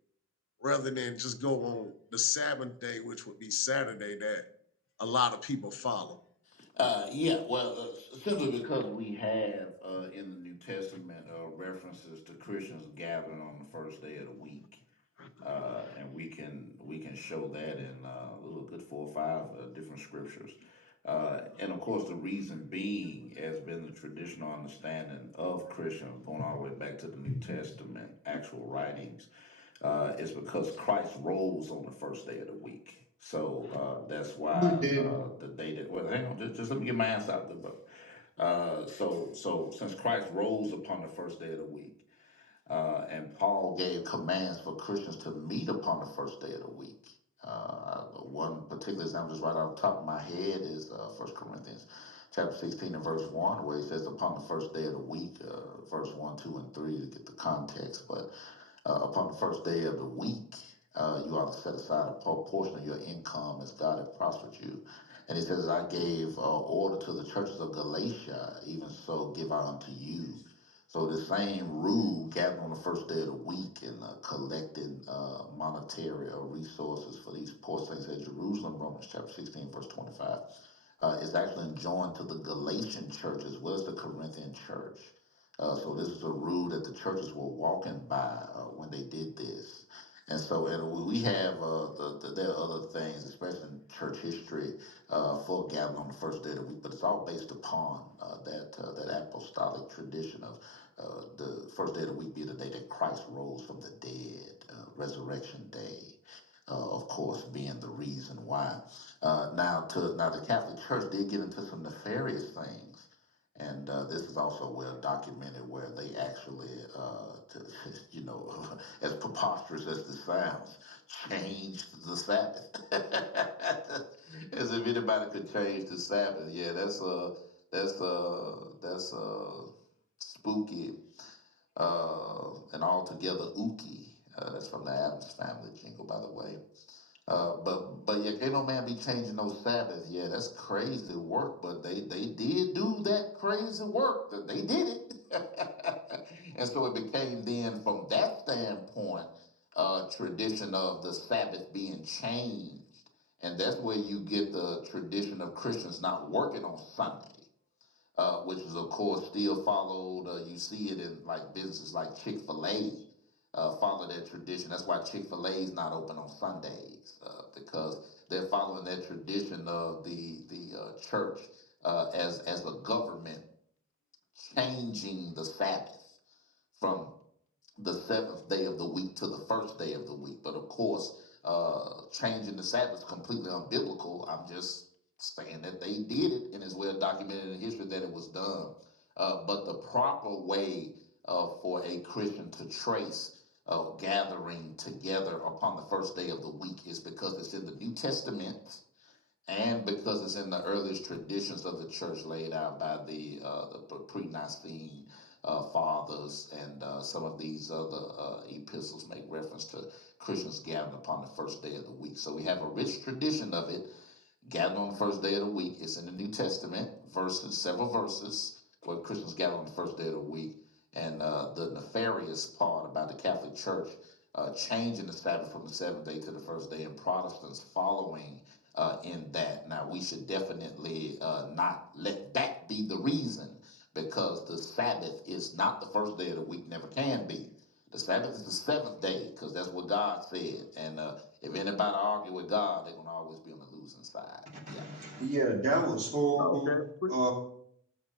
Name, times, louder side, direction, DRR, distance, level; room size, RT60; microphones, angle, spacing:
voice 1, 0.6-4.4 5.0-6.2 14.4-14.7 15.2-15.5 15.8-16.0 27.3-27.6 246.4-247.1, left 4 dB, 75° left, 10 dB, 0.7 m, -33 dB
voice 2, 6.8-14.6 15.4-41.9 42.7-47.1 47.4-57.1 57.4-70.4 70.9-80.7 81.0-85.1 85.6-106.4 106.7-113.1 113.6-127.3 127.7-129.7 130.2-131.4 131.8-145.0 145.3-149.2 149.7-152.8 153.4-157.2 158.2-163.0 163.5-173.4 174.4-176.1 176.8-177.1 177.8-184.8 185.2-188.7 189.2-190.9 191.2-193.3 193.7-198.8 199.5-214.1 214.4-218.5 218.8-220.5 220.9-237.5 237.9-241.1 241.4-244.4 244.7-244.8, left 3 dB, 35° left, 0 dB, 1.6 m, -35 dB
voice 3, 34.5-35.1 244.7-246.7 247.1-247.3, right 2 dB, 35° right, -1 dB, 2.5 m, -29 dB
19.5 x 6.8 x 2.9 m, 0.64 s
head